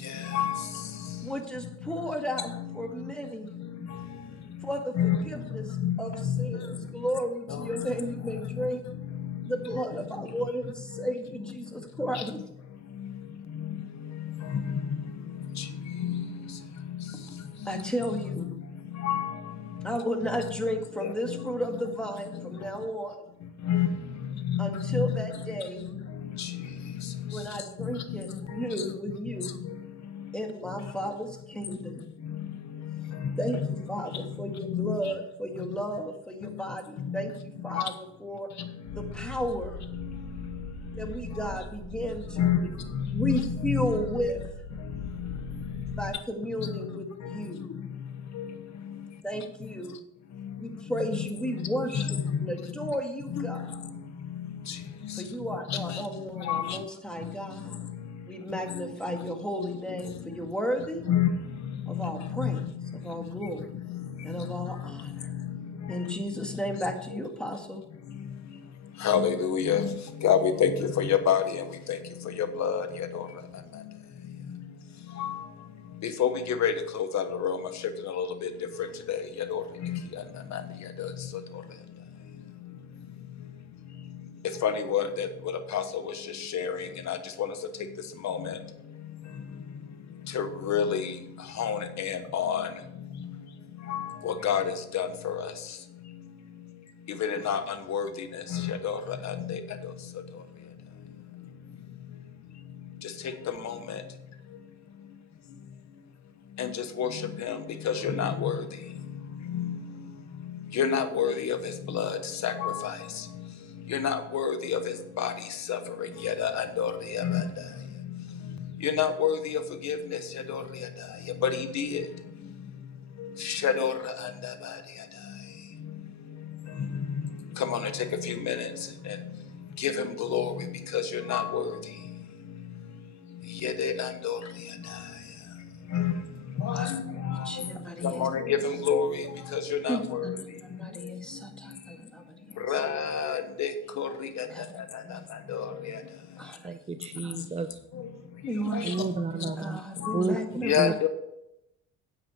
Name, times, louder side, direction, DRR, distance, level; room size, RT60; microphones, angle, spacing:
voice 1, 0.3-0.6 2.5-2.7 5.0-5.2 5.8-6.6 7.5-7.9 14.5-14.8 16.0-16.3 18.4-18.5 19.0-19.3 21.0-21.4 23.6-23.9 24.4-25.3 26.4-26.6 33.2-33.3 34.7-35.0 37.1-37.2 37.7-37.8 39.9-40.1 42.4-42.6 42.9-44.0 45.2-45.3 46.6-46.7 48.4-48.5 51.9-52.4 53.3-53.7 55.7-56.0 56.4-56.8 61.1-61.3 61.9-62.1 62.4-62.6 63.9-64.0 69.0-69.8 70.2-71.6 72.4-72.9 73.1-73.2 75.2-75.4 76.0-77.6 78.0-78.5 79.1-79.2 79.5-80.0 80.5-80.6 81.0-81.1 84.6-85.3 85.7-85.8 86.5-87.2 88.2-88.5 90.3-91.1 91.6-92.7 93.9-94.6 94.9-95.5 97.2-97.6 97.9-98.1 98.5-99.6 103.6-103.7 106.6-106.7 107.0-107.1 107.4-107.6 107.8-108.6 109.5-109.8 110.8-111.6 111.9-112.2 112.4-112.9 113.9-114.8 115.2-115.3 115.7-115.8 116.2-117.4 118.8-120.0 120.5-120.6 121.4-122.0 123.4-124.1 126.9-127.0 127.6-128.7 129.8-129.9 130.2-130.5 130.9-131.0 131.3-131.7 133.6-134.4 135.9-136.1 136.6-137.5 138.0-139.2 139.5-140.4 142.7-143.7 144.0-144.1 144.4-144.5 145.5-145.7 148.7-149.1 150.0-150.2 150.6-151.1, left 8 dB, 65° left, 9 dB, 1.3 m, -28 dB
voice 2, 1.2-3.5 4.6-8.8 9.5-12.4 17.7-18.5 19.8-23.3 24.6-25.8 27.3-29.5 30.3-32.0 33.4-38.5 38.9-39.8 40.9-42.7 43.1-44.4 45.9-47.6 49.2-50.0 50.6-52.1 52.4-53.7 55.1-57.8 58.3-61.0 61.9-62.6 62.9-63.7 64.2-65.3 65.9-67.8 136.7-136.9 137.4-138.3 139.9-142.8 144.5-145.2 146.4-146.8 147.2-147.4 148.5-150.9, equal, 5° left, 3 dB, 2.0 m, -34 dB
sound 1, 38.9-46.1, left 1 dB, 90° left, 3.4 m, -41 dB
voice 3, 146.6-147.8 148.8-149.8 150.1-150.4 150.8-150.9, right 4 dB, 20° right, 9 dB, 0.6 m, -31 dB
9.9 x 7.8 x 4.5 m, 0.85 s
cardioid pair, 90°, 30 cm